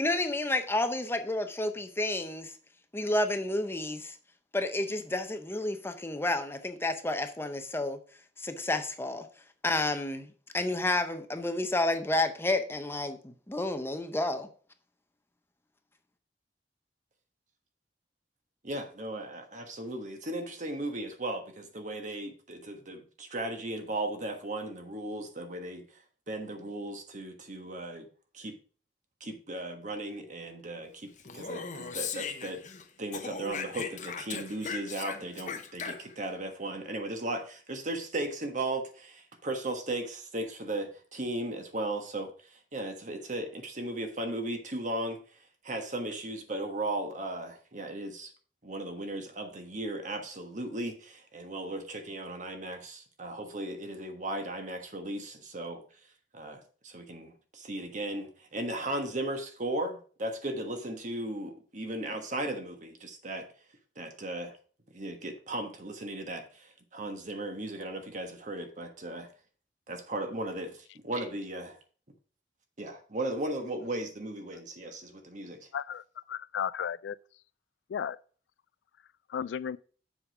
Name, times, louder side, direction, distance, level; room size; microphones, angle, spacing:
voice 1, 0.0-2.5 2.9-4.2 4.5-8.0 8.4-9.3 9.6-10.3 10.5-14.5, left 2 dB, 15° left, 0.7 m, -30 dB
voice 2, 18.6-25.8 26.3-28.1 28.3-28.6 29.2-32.6 33.0-45.2 45.6-48.3 48.6-55.8 56.3-63.5 64.0-64.6 64.9-69.3 69.9-71.8 72.8-75.6, right 1 dB, 45° right, 1.4 m, -36 dB
Speech, 31.2-32.8 33.1-36.3, left 6 dB, 45° left, 0.9 m, -38 dB
voice 3, 75.7-77.2 77.9-78.2 79.3-79.8, left 8 dB, 90° left, 0.3 m, -34 dB
7.1 x 5.2 x 4.8 m
head